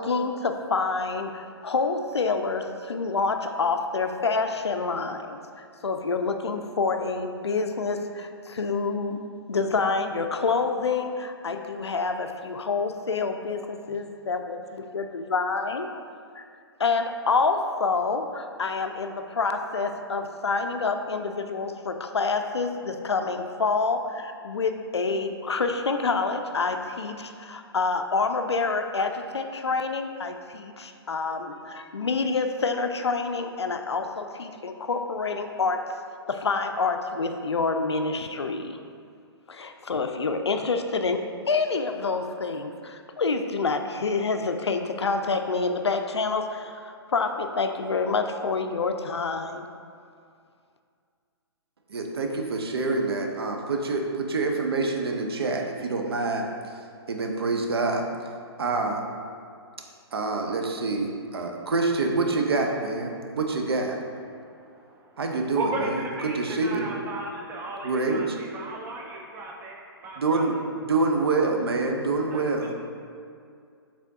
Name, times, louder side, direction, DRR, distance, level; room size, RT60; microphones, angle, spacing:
voice 1, 0.0-9.2 9.5-15.9 16.4-16.5 16.8-35.8 36.3-38.8 39.5-49.7, left 4 dB, 80° left, 6 dB, 0.4 m, -27 dB
voice 2, 51.9-56.5 57.1-58.1 58.6-59.1 60.1-64.0 65.2-66.0 66.3-66.9 67.8-68.3 70.2-72.7, right 3 dB, 65° right, 3 dB, 0.6 m, -26 dB
voice 3, 64.3-65.2 65.5-65.9 66.2-70.5 72.3-72.4, right 2 dB, 15° right, -1 dB, 0.5 m, -36 dB
5.0 x 3.4 x 2.7 m, 2.3 s
figure-of-eight pair, 125°, 14 cm